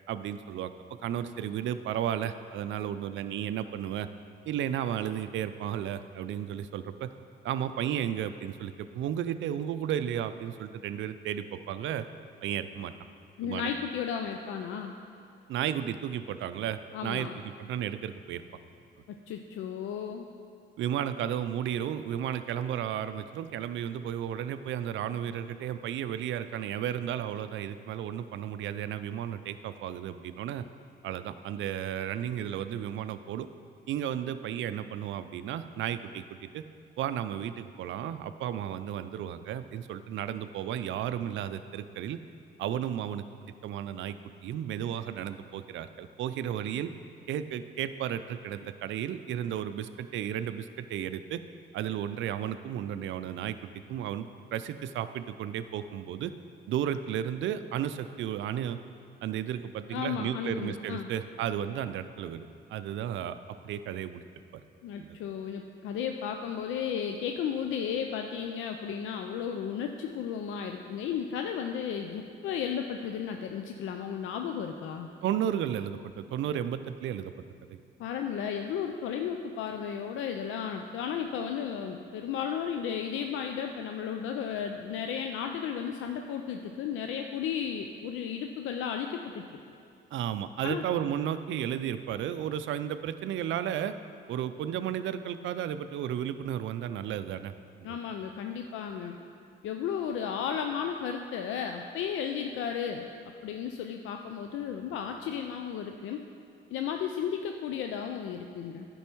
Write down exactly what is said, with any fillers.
அப்படின்னு சொல்லுவாங்க. அப்ப கணவர் சரி விடு பரவால்ல. அதனால ஒண்ணும் இல்ல. நீ என்ன பண்ணுவ? இல்லைன்னா அவன் அழுதுகிட்டே இருப்பான்ல அப்படின்னு சொல்லி சொல்றப்ப, ஆமா பையன் எங்க? அப்படின்னு சொல்லி கேட்போம். உங்ககிட்ட உங்க கூட இல்லையா? அப்படின்னு சொல்லிட்டு ரெண்டு பேரும் தேடி பார்ப்பாங்க. பையன் இருக்க மாட்டான். இந்த ரொம்ப நேரம். நாய்க்குட்டியோட அவன் இருப்பானா? நாய்க்குட்டி தூக்கி போட்டாங்கல்ல, ஆமா. நாய தூக்கி போட்டோனே எடுக்கறக்கு போயிருப்பான். அச்சச்சோ! விமான கதவு மூடிரும். விமானம் கிளம்ப ஆரம்பிச்சுரும். கிளம்பி வந்து போய் உடனே போய் அந்த ராணுவ வீரர்கிட்ட என் பையன் வெளிய இருக்கான். எவன் இருந்தாலும் அவ்வளோதான். இதுக்கு மேல ஒண்ணும் பண்ண முடியாது. ஏன்னா விமானம் டேக் ஆஃப் ஆகுது அப்படின்னோனே, அவ்வளோதான். அந்த ரன்னிங் இதுல வந்து விமானம் போடும். இங்க வந்து பையன் என்ன பண்ணுவான் அப்படின்னா, நாய்க்குட்டிய கூட்டிட்டு, "வா நம்ம வீட்டுக்கு போலாம். அப்பா, அம்மா வந்து வந்துருவாங்க." அப்படின்னு சொல்லிட்டு நடந்து போவான். யாரும் இல்லாத தெருக்களில் அவனும் அவனுக்கு பிடித்தமான நாய்க்குட்டியும் மெதுவாக நடந்து போகிறார்கள். போகிற வழியில் கேட்க கேட்பாரற்று கிடந்த கடையில் இருந்த ஒரு பிஸ்கட்டை இரண்டு பிஸ்கட்டை எடுத்து, அதில் ஒன்றை அவனுக்கும், இன்னொன்றை அவனது நாய்க்குட்டிக்கும் அவன் ரசித்து சாப்பிட்டுக் கொண்டே போகும்போது, தூரத்திலிருந்து அணுசக்தி அணு அந்த இது இருக்கு பார்த்தீங்களா? ஆமா. நியூக்ளியர் அணுகுண்டு. ஆ. மிசைல்ஸ் அது வந்து அந்த இடத்துல விழும். அதுதான் அப்படியே கதைய முடிச்சிருப்பாரு. அச்சோ! இந்த கதைய பார்க்கும்போதே கேட்கும்போதே பார்த்தீங்க அப்படின்னா, அவ்வளோ ஒரு உணர்ச்சிபூர்வமா இருக்குங்க. இந்த கதை வந்து எப்ப எழுதப்பட்டதுன்னு நான் தெரிஞ்சுக்கலாமா? உங்களுக்கு ஞாபகம் இருக்கா? தொண்ணூறுகள்ல எழுதப்பட்டது. தொண்ணூறு, எண்பத்தி எட்டுலயே எழுதப்பட்ட கதை. பாருங்களேன், எவ்வளோ ஒரு தொலைநோக்கு பார்வையோட இதெல்லாம் இருக்கு. ஆனா, இப்ப வந்து பெரும்பாலும் இந்த இதே மாரி தான் இப்ப நம்மளோட நெறைய நாடுகள் வந்து சண்டை போட்டுட்டு இருக்கு. நெறைய குடி ஒரு இடுப்புகள்லாம் அழிக்கப்பட்டுட்டு இருக்கு. ஆமா. ஆனா அதுதான் அவர் முன்னோக்கி எழுதியிருப்பாரு. ஒரு ச இந்த பிரச்சனைகளால ஒரு கொஞ்சம் மனிதர்களுக்காவது அத பத்தி ஒரு விழிப்புணர்வு வந்தா நல்லது தானே. இந்த இது. ஆமாங்க. கண்டிப்பாங்க. எவ்வளோ ஒரு ஆழமான கருத்த அப்பயே எழுதியிருக்காரு அப்படின்னு சொல்லி பார்க்கும்போது ரொம்ப ஆச்சரியமாவும் இருக்கு. இந்த மாதிரி சிந்திக்கக்கூடியதாவும் இருக்குங்க.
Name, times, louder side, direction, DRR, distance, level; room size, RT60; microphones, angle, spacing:
voice 1, 0.1-0.7 1.0-4.1 4.5-7.1 7.4-12.0 12.4-12.9 13.4-13.7 15.5-18.4 20.8-30.6 31.0-33.5 33.9-36.6 37.0-42.2 42.6-44.2 44.4-46.9 47.3-51.4 51.7-56.3 56.7-58.8 59.2-63.4 63.6-64.2 65.0-65.2 75.2-77.3 77.7-77.8 90.1-93.9 94.3-97.5 97.8-98.0, right 10 dB, 75° right, 12 dB, 0.4 m, -33 dB
voice 2, 13.4-14.9 16.9-17.4 19.1-20.3 59.9-61.1 64.8-75.1 78.0-89.6 90.6-90.8 97.8-99.2 99.6-103.1 103.4-106.2 106.7-108.9, left 7 dB, 85° left, 5 dB, 0.4 m, -34 dB
10.5 x 5.4 x 4.5 m, 2.6 s
cardioid pair, 90°, 20 cm